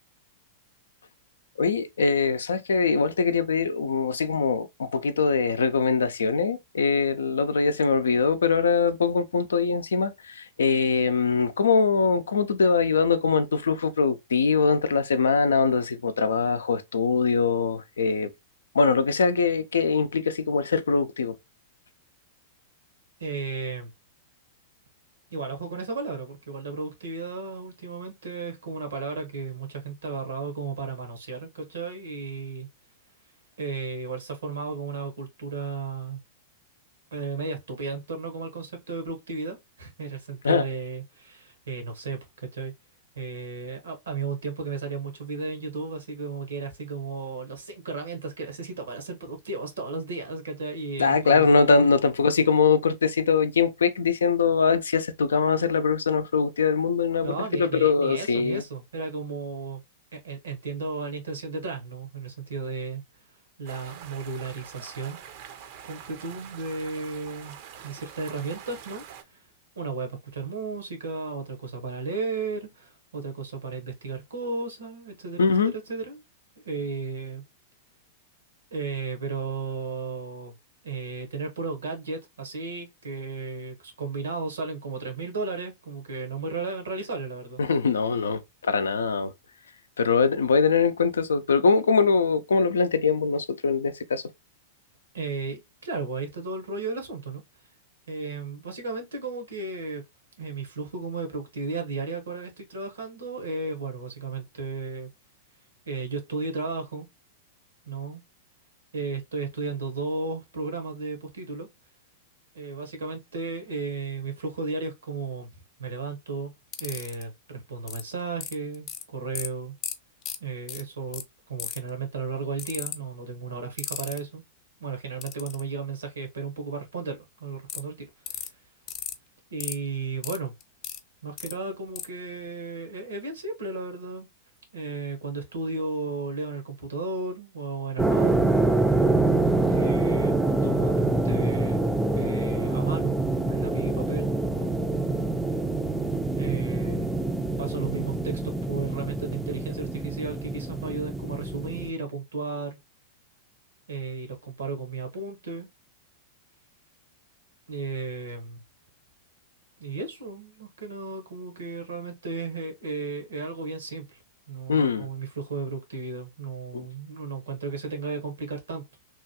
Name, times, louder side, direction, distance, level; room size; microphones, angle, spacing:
voice 1, 1.6-18.3 18.7-21.4 40.4-40.7 51.0-58.6 75.4-75.7 87.6-89.3 90.0-94.2 164.7-165.1 166.7-166.9, left 5 dB, 85° left, 0.4 m, -22 dB
voice 2, 23.2-23.9 25.3-32.7 33.6-36.2 37.1-42.7 43.1-51.9 57.2-59.8 60.1-63.0 63.6-65.2 65.9-67.6 67.8-69.0 69.3-69.4 69.7-76.2 76.6-77.4 78.7-80.5 80.8-87.6 95.1-97.4 98.1-100.0 100.4-105.1 105.9-107.1 107.9-108.2 108.9-111.7 112.5-115.5 115.8-116.5 116.8-119.7 120.4-121.2 121.5-124.4 124.8-128.5 129.5-130.5 131.2-134.3 134.7-138.6 139.7-141.9 142.1-143.2 143.5-144.7 146.4-147.2 147.6-152.8 153.9-155.7 157.7-158.6 159.8-164.2 164.5-168.8, right 4 dB, 85° right, 1.1 m, -34 dB
sound 1, 63.7-69.2, right 8 dB, 55° right, 0.5 m, -45 dB
sound 2, 116.7-117.2 117.9-118.0 118.4-119.0 119.4-119.5 119.8-119.9 120.2-120.4 120.7-120.8 121.1-121.2 121.6-121.9 122.6-123.0 123.8-124.2 125.2-125.6 127.7-127.8 128.3-128.5 128.9-129.1 129.6-129.7 130.2-131.0 131.4-131.5 132.0-132.1, left 11 dB, 40° left, 0.6 m, -34 dB
sound 3, 138.0-151.9, right 2 dB, 5° right, 0.4 m, -25 dB
3.0 x 2.3 x 2.7 m
hypercardioid pair, 105°, 0 cm